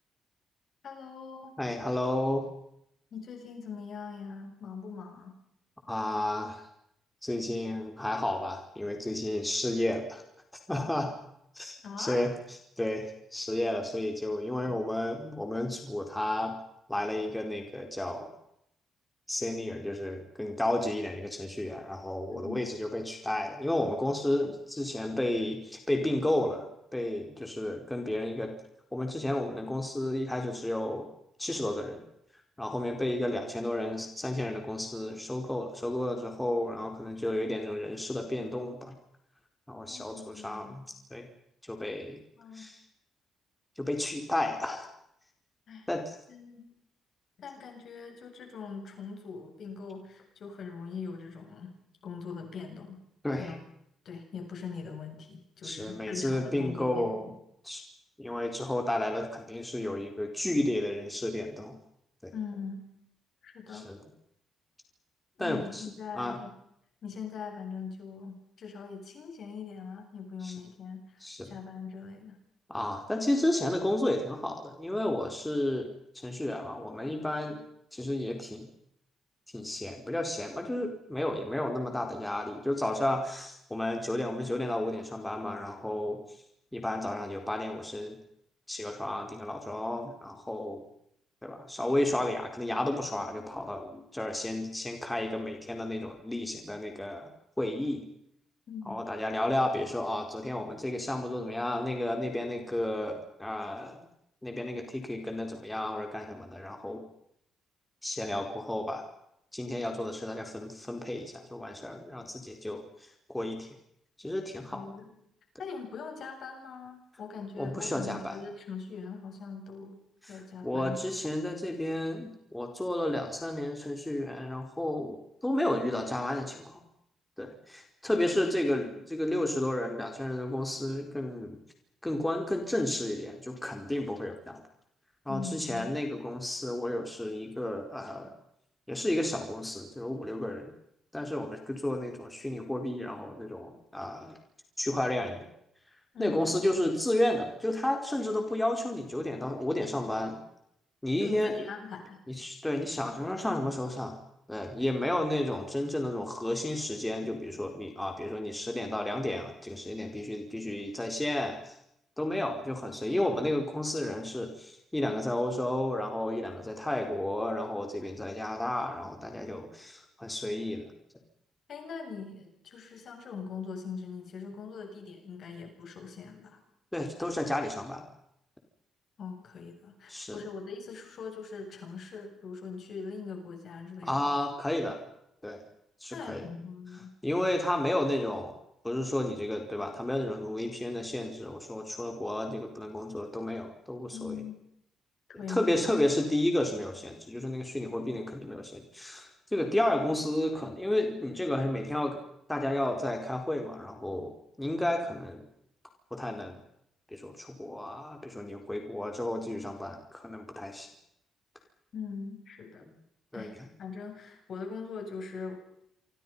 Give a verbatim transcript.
Hello，哎，Hello 你最近怎么样呀？忙不忙啊？啊，最近还好吧？因为最近失业了，哈哈，所以啊？对失业了，所以就因为我们我们组他来了一个那个叫 senior，就是更高级一点的一个程序员，然后我的位置就被取代了，因为我们公司之前被被并购了，被就是跟别人一个，我们之前我们的公司一开始只有七十多个人。然后后面被一个两千多人、三千人的公司收购了，收购了之后，然后可能就有一点这种人事的变动吧，然后小组哦，上对就被嗯，就被取代了。哎，但嗯，但感觉就这种重组并购就很容易有这种工作的变动，可能对对，也不是你的问题，就是是每正常的工次并作变动。购，因为之后带来的肯定是有一个剧烈的人事变动。对，嗯，是的。是的，那你现但是在啊，你现在反正就至少也清闲一点了，也不用每天加是。班之类的。啊，但其实之前的工作也挺好的，因为我是程序员嘛，我们一般其实也挺挺闲，不叫闲吧，就是没有也没有那么大的压力。就早上我们九点，我们九点到五点上班嘛，然后一般早上就八点五十起个床，定个闹钟，然后对吧，稍微刷个牙，可能牙都不刷，就跑到这儿先先开一个每天的那种例行的那个会议。然后嗯。大家聊聊，比如说啊，昨天我们这个项目做怎么样？那个那边那个啊、那边那个 ticket 跟的怎么样，或者干什么的？然后闲聊过后吧，今天要做的事大家分分配一下就完事儿，让自己就过一天，其实挺好的。嗯，那你们不用加班吗？我感觉我不需要加班，感觉程序员好像都要加我之班。前在这边我做了两三年程序员，然后都没有遇到加班的情况。对，特别是这个这个六十多人、两千人的公司更更官更正式一点，就肯定不会有加班。然后之前嗯那个公司我有是一个呃，也是一个小公司，就有五六个人，但是我们是做那种虚拟货币，然后那种啊、区块链的。那个公司嗯，就是自愿的，就他甚至都不要求你九点到五点上班，你一就自己天安排。你对你想什么上什么时候上，对，也没有那种真正的那种核心时间，就比如说你啊，比如说你十点到两点这个时间点必须必须在线，都没有，就很随意。因为我们那个公司人是一两个在欧洲，然后一两个在泰国，然后这边在加拿大，然后大家就很随意的。哎，那你就是像这种工作性质，你其实工作的地点应该也不受限吧？对，都是在家里上班。哦，可以的。不是，我是的意思是说，就是城市，比如说你去另一个国家之类的，啊，可以的，对，是可以。那也挺好的。因为它没有那种，不是说你这个对吧？它没有那种什么 V P N 的限制。我说出了国这个不能工作都没有，都无所谓。嗯，可以特别特别可以。是第一个是没有限制，就是那个虚拟货币那个肯定没有限制。这个第二个公司可能因为你这个还是每天要大家要在开会嘛，然后应该可能不太能，比如说出国啊，比如说你回国之后继续上班，可能不太行。嗯，是的。对，你哎，看，反正我的工作就是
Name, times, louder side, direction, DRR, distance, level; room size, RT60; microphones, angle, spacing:
voice 1, 0.8-1.5 3.1-5.4 11.8-12.3 14.6-14.7 22.3-22.7 39.8-40.8 42.4-42.7 45.7-45.9 46.3-46.6 47.4-51.8 52.0-53.0 53.3-53.6 54.0-57.3 62.3-62.8 63.4-63.9 65.4-66.5 67.0-72.4 98.7-99.0 114.7-115.1 115.6-120.0 120.3-121.0 135.3-135.9 146.1-146.9 151.2-152.2 171.7-176.6 179.2-184.3 186.1-187.1 194.1-194.6 195.4-195.8 211.9-212.8 213.3-215.6, left 5 dB, 60° left, 3 dB, 7.7 m, -41 dB
voice 2, 1.6-2.5 5.9-6.7 7.2-10.2 10.7-11.1 11.5-12.3 12.8-16.6 16.9-18.3 19.3-28.5 28.9-31.1 31.4-32.0 32.6-39.0 39.7-40.8 41.1-41.3 41.7-42.2 42.5-42.8 43.8-44.9 45.9-46.1 53.2-53.5 55.6-57.3 57.6-57.8 58.2-61.7 62.2-62.3 63.7-64.0 65.4-65.8 66.1-66.4 70.4-70.5 71.2-71.5 72.7-75.9 76.1-77.6 77.9-78.7 79.5-86.2 86.7-88.2 88.7-90.8 91.4-97.3 97.6-98.0 98.9-104.0 104.4-107.0 108.0-109.0 109.5-112.8 113.3-113.7 114.2-114.8 117.6-118.4 120.6-125.2 125.4-126.8 127.4-131.6 132.0-134.6 135.3-138.3 138.9-140.7 141.1-144.4 144.8-145.5 146.2-150.4 151.0-151.5 152.3-154.2 154.5-161.7 162.2-170.9 176.9-178.1 180.1-180.4 184.0-185.0 185.4-185.6 186.0-186.5 187.2-188.5 188.8-194.4 195.5-202.2 202.5-204.3 204.6-205.4 206.1-206.6 207.1-210.9 213.3-213.5, left 1 dB, 10° left, 3 dB, 4.3 m, -32 dB
28.5 x 26.0 x 5.6 m, 0.76 s
cardioid pair, 90°, 0 cm